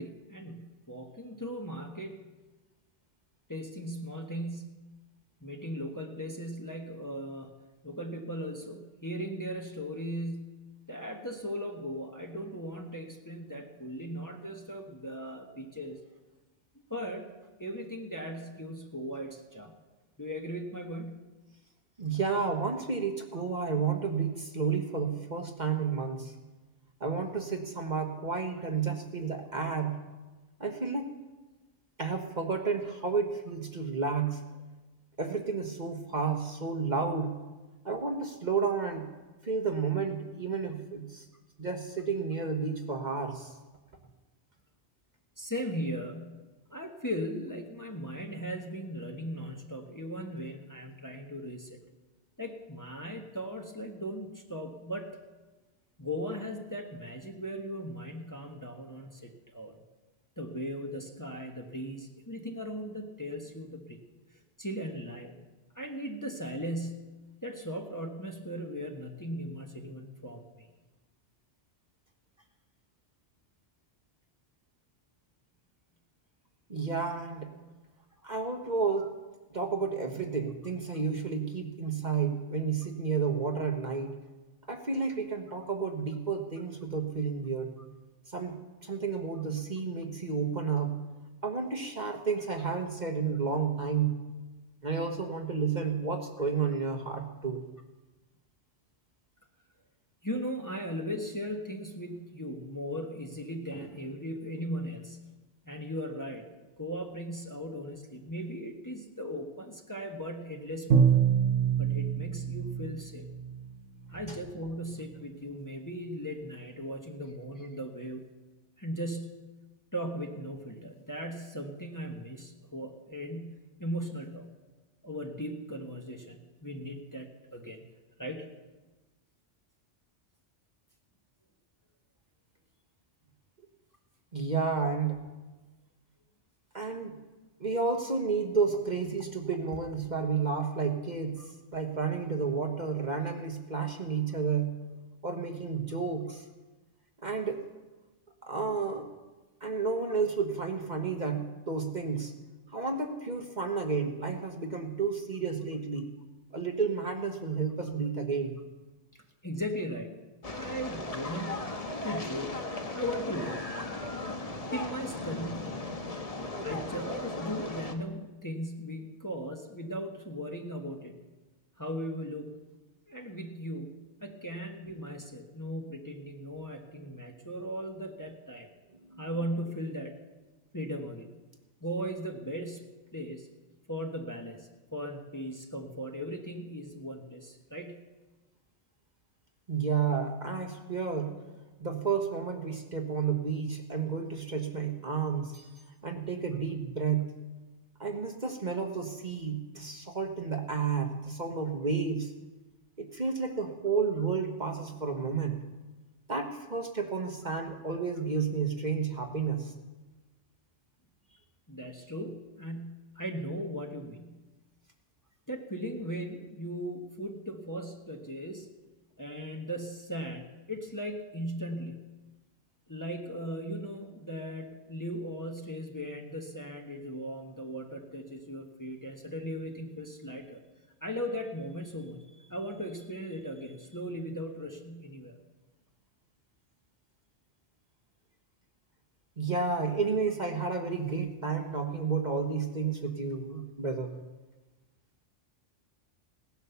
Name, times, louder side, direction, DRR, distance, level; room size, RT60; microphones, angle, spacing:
voice 1, 0.0-2.2 3.5-4.9 5.4-7.5 7.8-10.6 10.9-16.0 16.9-17.3 17.6-19.7 20.2-21.3 45.4-46.4 46.7-51.8 52.4-55.2 56.0-59.8 60.4-64.0 64.6-65.4 65.7-70.7 78.2-78.3 79.0-79.1 100.2-105.2 105.7-106.4 106.8-111.2 111.8-113.3 114.1-118.3 118.8-119.5 119.9-124.5 125.0-127.8 128.2-128.5 141.4-141.5 159.1-161.7 162.0-162.5 162.9-163.7 164.7-165.9 166.6-171.2 171.8-172.6 173.1-178.7 179.2-180.2 180.7-181.3 181.8-183.5 183.9-188.0 211.7-214.4 215.5-218.7 219.2-222.0 222.9-230.6 231.0-235.4, equal, 15° left, 2 dB, 1.3 m, -38 dB
voice 2, 22.0-26.3 27.0-30.0 30.6-31.2 32.0-34.4 35.2-37.3 37.8-39.1 39.4-41.2 41.6-43.5 76.7-77.5 78.2-79.1 79.5-84.2 84.7-87.7 88.3-90.9 91.4-94.1 94.8-97.6 134.3-135.2 136.7-137.2 137.6-141.4 141.7-144.7 145.2-146.4 147.2-147.6 148.4-149.1 149.6-152.3 152.7-156.1 156.5-158.6 179.0-179.3 189.7-191.3 191.8-195.7 196.0-197.3 198.0-202.3 203.0-205.6 206.3-209.7 239.4-244.2, right 5 dB, 40° right, 4 dB, 1.3 m, -31 dB
Bowed string instrument, 110.9-113.7, right 7 dB, 85° right, 1.5 m, -25 dB
sound 1, 160.4-167.9, left 2 dB, 35° left, 1.2 m, -37 dB
17.5 x 10.5 x 7.0 m, 1.2 s
omnidirectional pair, 1.2 m